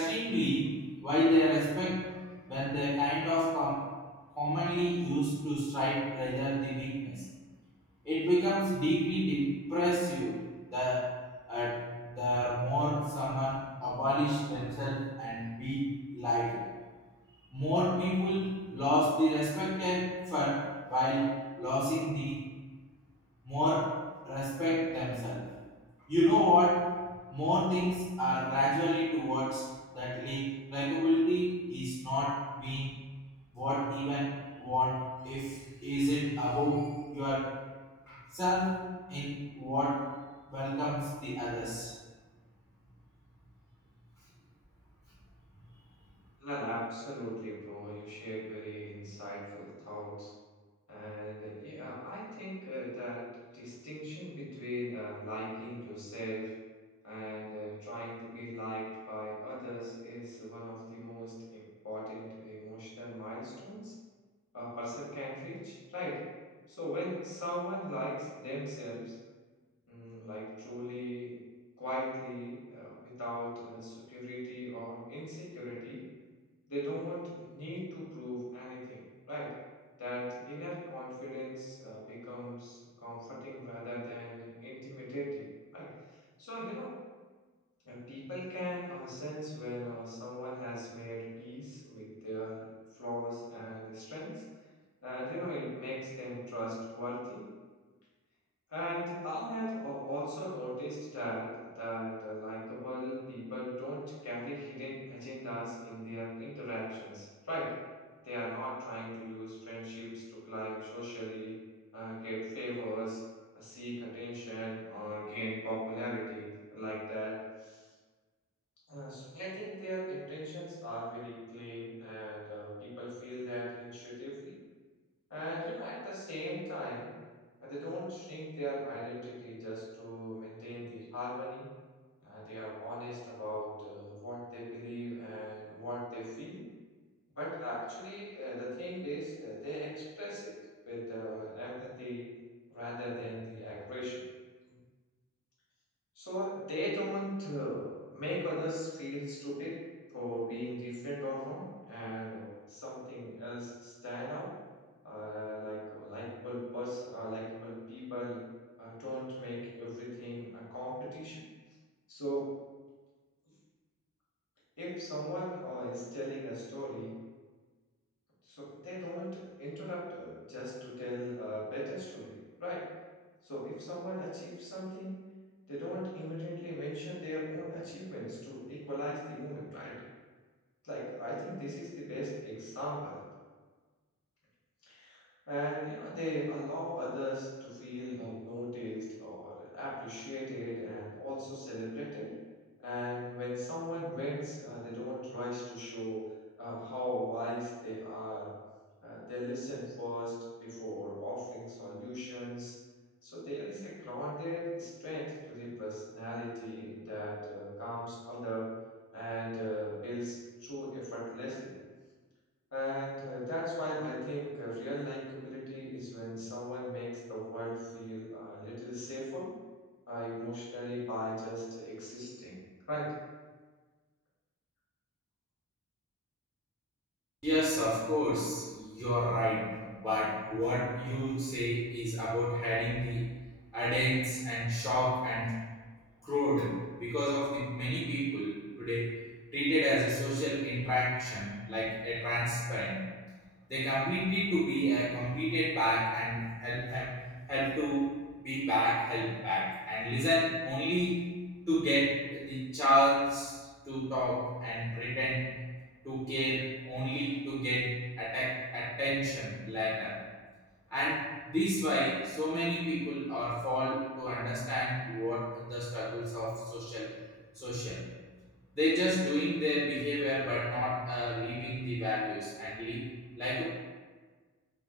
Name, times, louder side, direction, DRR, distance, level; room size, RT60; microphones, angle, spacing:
voice 1, 0.0-3.9 4.3-7.2 8.0-10.4 10.7-11.1 11.5-16.7 17.5-22.4 23.4-24.0 24.2-25.5 26.1-26.9 27.3-29.7 29.9-33.0 33.5-37.5 38.1-38.8 39.1-40.1 40.5-41.9 227.4-233.2 233.7-235.5 236.2-236.7 237.0-239.1 239.5-243.0 243.7-247.2 247.5-248.1 248.4-251.2 251.7-255.5 256.0-257.9 258.2-260.2 260.9-267.1 267.5-268.0 268.7-273.1 273.4-273.6, equal, ahead, -10 dB, 0.7 m, -31 dB
voice 2, 46.4-50.3 50.9-53.2 53.5-56.5 57.0-63.9 64.5-66.2 66.7-69.2 69.9-71.4 71.8-76.0 76.7-79.0 79.3-79.5 80.0-85.5 85.7-85.9 86.4-86.9 87.8-94.4 95.0-97.4 98.7-101.5 101.7-107.7 108.2-111.5 111.9-113.2 113.5-117.8 118.9-124.5 125.3-127.1 127.6-131.7 132.2-136.6 137.3-140.5 140.9-142.3 142.7-144.2 146.2-149.8 150.1-154.5 155.0-158.4 158.8-161.4 162.1-162.4 164.8-167.1 168.4-172.8 173.4-175.2 175.7-179.9 180.8-183.2 184.9-192.3 192.8-196.2 196.6-198.5 199.0-200.3 200.6-202.8 203.2-208.7 209.1-211.8 212.7-219.5 220.1-222.5 222.9-223.1, equal, 85° left, -7 dB, 1.3 m, -39 dB
3.7 x 2.2 x 3.6 m, 1.3 s
head